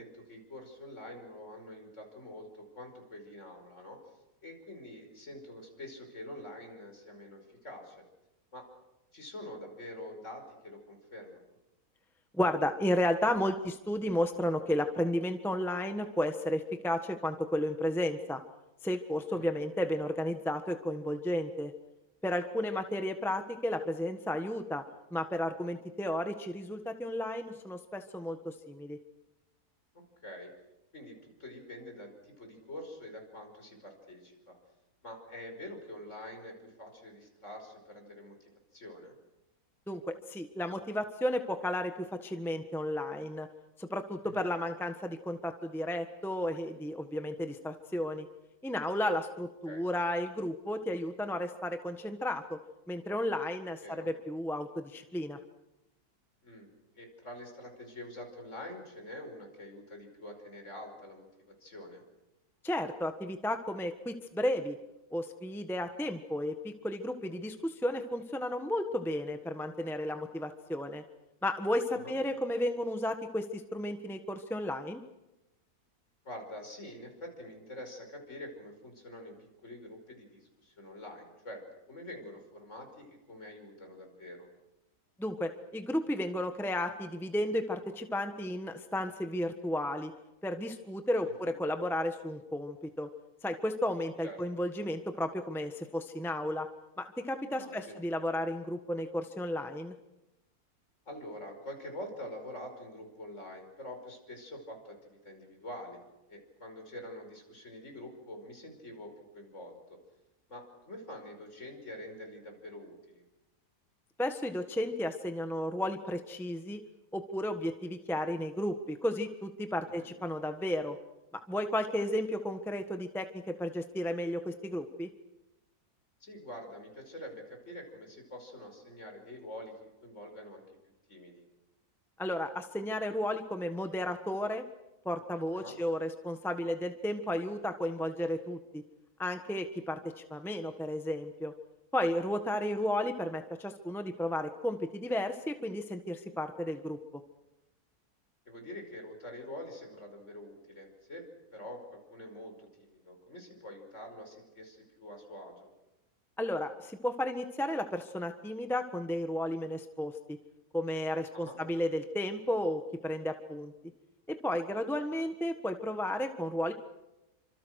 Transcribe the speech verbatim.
detto che i corsi online lo hanno aiutato molto quanto quelli in aula, no? E quindi sento spesso che l'online sia meno efficace, ma ci sono davvero dati che lo confermano? Guarda, in realtà molti studi mostrano che l'apprendimento online può essere efficace quanto quello in presenza, se il corso ovviamente è ben organizzato e coinvolgente. Per alcune materie pratiche la presenza aiuta, ma per argomenti teorici i risultati online sono spesso molto simili. Ok, quindi tutto dipende dal tipo di corso e da quanto si partecipa. Ma è vero che online è più facile distrarsi o perdere motivazione? Dunque, sì, la motivazione può calare più facilmente online, soprattutto per la mancanza di contatto diretto e di ovviamente distrazioni. In aula la Ok, struttura e il gruppo ti aiutano a restare concentrato, mentre online serve vero. più autodisciplina. Mm, E tra le strategie usate online ce n'è una che aiuta di più a tenere alta la motivazione? Certo, attività come quiz brevi o sfide a tempo e piccoli gruppi di discussione funzionano molto bene per mantenere la motivazione. Ma vuoi Ah. sapere come vengono usati questi strumenti nei corsi online? Guarda, sì, in effetti mi interessa capire come funzionano i piccoli gruppi di discussione online, cioè come vengono formati e come aiutano davvero. Dunque, i gruppi vengono creati dividendo i partecipanti in stanze virtuali per discutere oppure Mhm. collaborare su un compito. Sai, questo aumenta il Certo, coinvolgimento proprio come se fossi in aula. Ma ti capita ah sì. spesso di lavorare in gruppo nei corsi online? Allora, qualche volta ho lavorato in gruppo online, però più spesso ho fatto attività individuali e quando c'erano discussioni di gruppo mi sentivo più coinvolto. Ma come fanno i docenti a renderli davvero utili? Spesso i docenti assegnano ruoli precisi oppure obiettivi chiari nei gruppi, così tutti Mhm. partecipano davvero. Ma vuoi qualche esempio concreto di tecniche per gestire meglio questi gruppi? Sì, guarda, mi piacerebbe capire come si possono assegnare dei ruoli che coinvolgano anche i più timidi. Allora, assegnare ruoli come moderatore, portavoce Ah, o responsabile del tempo aiuta a coinvolgere tutti, anche chi partecipa meno, per esempio. Poi ruotare i ruoli permette a ciascuno di provare compiti diversi e quindi sentirsi parte del gruppo. devo dire che ruotare i ruoli sembra davvero utile, se però qualcuno è molto timido, come si può aiutarlo a sentirsi più a suo agio? Allora, si può far iniziare la persona timida con dei ruoli meno esposti, come Ah, responsabile del tempo o chi prende appunti, e poi gradualmente puoi provare con ruoli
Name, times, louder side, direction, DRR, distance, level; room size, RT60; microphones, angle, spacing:
voice 1, 0.0-4.0 4.4-8.0 8.5-8.6 9.1-11.6 19.3-19.5 22.7-22.8 30.2-30.5 30.9-34.6 35.0-39.1 44.2-44.5 49.7-49.8 53.8-54.1 56.4-56.7 57.0-62.0 71.9-72.1 76.2-81.6 81.9-84.5 91.4-91.5 94.2-94.4 97.5-98.0 101.1-106.0 106.3-110.0 110.5-113.2 119.9-120.1 126.2-129.7 130.0-130.6 131.1-131.4 135.5-135.8 148.5-151.2 151.5-155.7 161.3-161.6 165.0-165.1, left 1 dB, 50° left, 3 dB, 5.7 m, -46 dB
voice 2, 12.3-18.4 18.8-21.7 22.2-24.8 25.1-29.0 39.9-43.5 43.8-48.3 48.6-52.6 52.9-55.4 62.6-64.8 65.1-71.0 71.4-75.0 85.2-90.1 90.4-93.1 93.4-96.7 97.0-99.9 114.2-116.8 117.1-121.0 121.5-125.1 132.2-134.6 135.0-138.8 139.2-141.5 141.9-147.0 156.4-160.4 160.7-163.7 164.3-166.7, left 1 dB, ahead, 6 dB, 1.3 m, -33 dB
29.0 x 26.0 x 6.5 m, 0.95 s
omnidirectional pair, 1.6 m